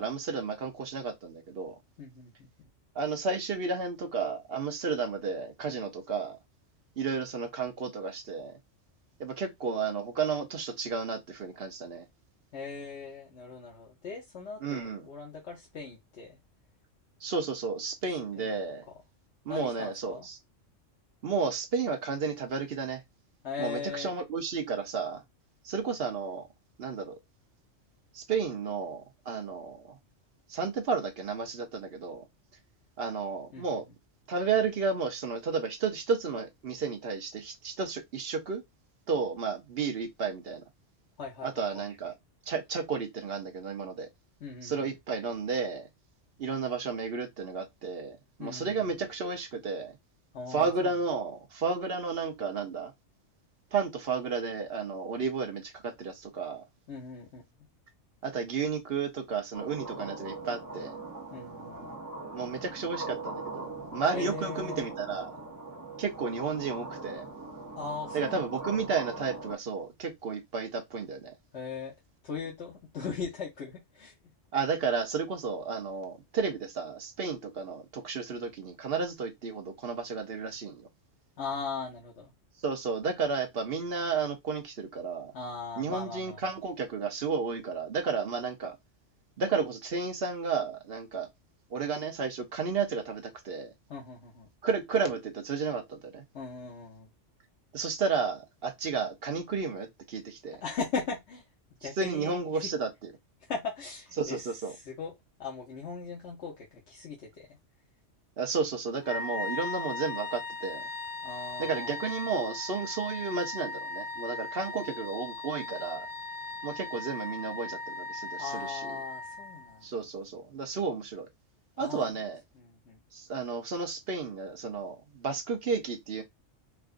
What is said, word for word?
アムステルダムまあ観光しなかったんだけど、あの最終日らへんとかアムステルダムでカジノとかいろいろその観光とかして、やっぱ結構あの他の都市と違うなっていう風に感じたね。へえ、なるほどなるほど。でその後、うん、オランダからスペイン行って。そうそうそう、スペインでもうね、そうもうスペインは完全に食べ歩きだね。もうめちゃくちゃ美味しいからさ、それこそあのなんだろう、スペインのあのサンテパロだっけ名前だったんだけど、あの、うん、もう食べ歩きがもうその例えば一つ一つの店に対して一つ一食と、まあ、ビール一杯みたいな、はいはい、あとはなんかチャ、チャコリっていうのがあるんだけど飲み物で、うんうん、それを一杯飲んでいろんな場所を巡るっていうのがあって、うん、もうそれがめちゃくちゃ美味しくて、うん、フォアグラのフォアグラのなんかなんだパンとフォアグラであのオリーブオイルめっちゃかかってるやつとか、うんうんうん、あとは牛肉とかそのウニとかのやつがいっぱいあって、うん、もうめちゃくちゃ美味しかったんだけど、周りよくよく見てみたら、えー、結構日本人多くて、あだから多分僕みたいなタイプがそう結構いっぱいいたっぽいんだよね。えー、というとどういうタイプ？あだからそれこそあのテレビでさスペインとかの特集するときに必ずと言っていいほどこの場所が出るらしいんよ。ああなるほど。そうそうだからやっぱみんなあのここに来てるから、日本人観光客がすごい多いから、だからまあなんかだからこそ店員さんがなんか俺がね最初カニのやつが食べたくてクラ、クラブって言ったら通じなかったんだよね。うんうんうん、そしたらあっちがカニクリームって聞いてきて普通に日本語をしてたっていうそうそうそうそう、すごあもう日本人観光客が来すぎてて、あそうそうそうだからもういろんなもん全部分かってて、だから逆にもう そ, そういう街なんだろうね。もうだから観光客が多いからもう結構全部みんな覚えちゃってたりするし、そうそうそうそうだからすごい面白い。あとはね、あのそのスペインのそのバスクケーキっていう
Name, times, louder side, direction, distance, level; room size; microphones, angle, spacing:
voice 1, 0.0-1.8 2.9-6.4 7.0-8.5 9.2-12.0 14.6-15.1 17.2-18.9 19.4-20.4 21.2-23.0 23.6-25.2 25.6-26.5 26.8-27.2 28.1-30.0 30.5-32.2 33.0-33.8 34.3-38.6 39.1-40.6 41.4-42.1 42.5-44.1 44.6-45.9 46.4-50.0 50.5-52.9 53.7-56.6 58.2-61.0 62.3-65.4 66.0-67.3 68.1-71.3 74.5-80.9 82.6-85.3 85.8-88.8 89.4-91.3 91.7-93.7 94.6-96.2 97.7-100.6 102.0-102.9 104.2-104.7 108.4-110.8 111.6-116.1 116.6-118.9 119.8-121.3 121.8-122.4 123.1-126.2, right 5 dB, 55° right, 0.9 m, -32 dB
voice 2, 2.0-2.5 12.5-16.4 18.0-19.0 19.5-20.3 23.4-24.1 33.5-34.0 41.2-41.8 44.4-45.0 48.4-49.0 50.3-51.0 56.9-57.4 61.3-61.9 64.1-64.9 67.8-68.6 71.5-71.9 72.2-74.1 81.4-82.3 85.3-86.5 93.9-94.5 96.3-97.1 100.6-101.4 101.8-102.7 103.4-105.1 105.4-107.5 111.2-112.0 118.4-120.0 121.8-122.2 122.5-123.0, left 5 dB, 65° left, 1.2 m, -39 dB
sound 1, 59.5-69.5, right 3 dB, 25° right, 0.5 m, -41 dB
Wind instrument woodwind instrument, 109.0-119.8, left 3 dB, 80° left, 0.9 m, -38 dB
4.7 x 2.4 x 2.5 m
omnidirectional pair, 1.3 m